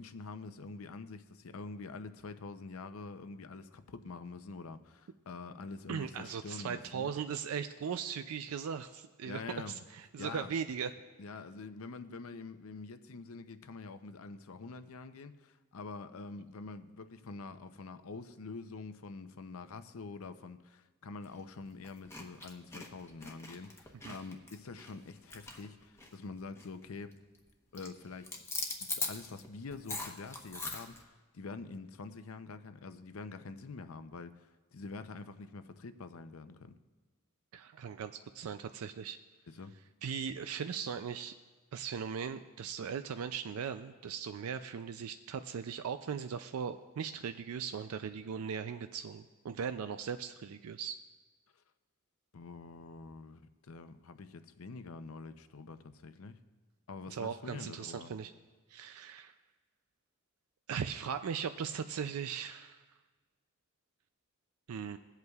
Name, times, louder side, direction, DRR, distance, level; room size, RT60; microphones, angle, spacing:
voice 1, 0.0-7.1 9.2-9.8 10.2-10.6 11.2-27.1 27.7-28.3 28.9-36.7 39.5-39.8 52.3-56.4 56.9-58.1, left 4 dB, 70° left, 10 dB, 0.6 m, -46 dB
voice 2, 5.9-9.4 9.7-10.9 24.0-24.2 37.5-39.2 40.0-41.3 41.7-51.0 57.1-58.3 58.7-59.3 60.7-62.8 64.7-65.0, right 7 dB, 85° right, 9 dB, 0.4 m, -38 dB
sound 1, 21.2-21.4 21.8-26.3 26.5-26.8 27.1-27.5 27.7-31.0, left 3 dB, 15° left, 1.0 m, -41 dB
21.5 x 8.0 x 2.4 m, 1.4 s
head